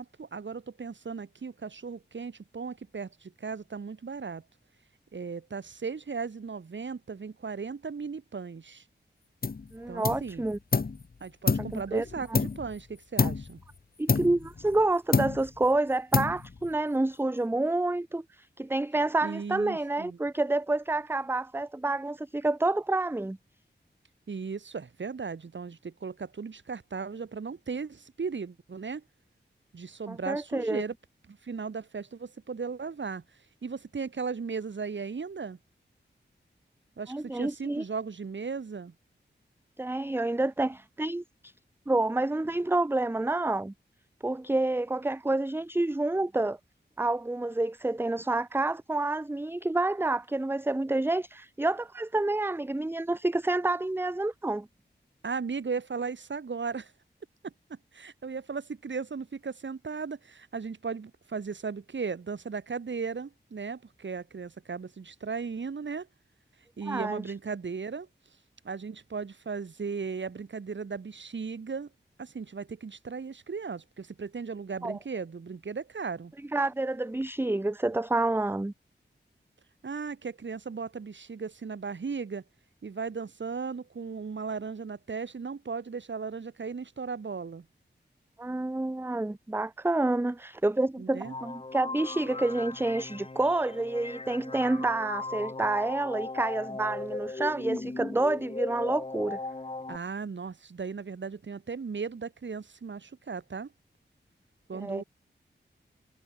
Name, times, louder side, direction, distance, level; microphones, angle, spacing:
voice 1, 0.0-4.4 5.1-8.8 9.9-10.4 11.2-13.6 19.2-20.2 24.3-29.0 29.7-30.9 31.3-33.2 33.6-35.6 37.0-38.9 55.2-56.9 57.4-66.1 66.8-68.1 68.6-71.9 72.2-76.3 79.8-82.4 82.8-87.7 91.0-91.3 99.9-103.7 104.7-105.0, right 5 dB, 85° right, 7.5 m, -36 dB
sound 1, 9.4-9.7 10.0-11.0 11.5-12.8 13.2-13.6 14.1-14.8 15.1-15.6 16.1-16.7, left 4 dB, 55° left, 1.4 m, -28 dB
voice 2, 9.7-10.6 11.7-12.4 13.2-13.3 14.0-23.4 30.1-30.8 37.1-37.8 39.8-41.5 41.9-43.7 44.2-46.6 47.0-54.7 66.9-67.2 74.8-75.0 76.5-78.7 88.4-99.4 104.7-105.0, right 2 dB, 10° right, 0.7 m, -28 dB
sound 2, 91.2-100.0, left 3 dB, 30° left, 1.4 m, -38 dB
wide cardioid pair, 65°, 19 cm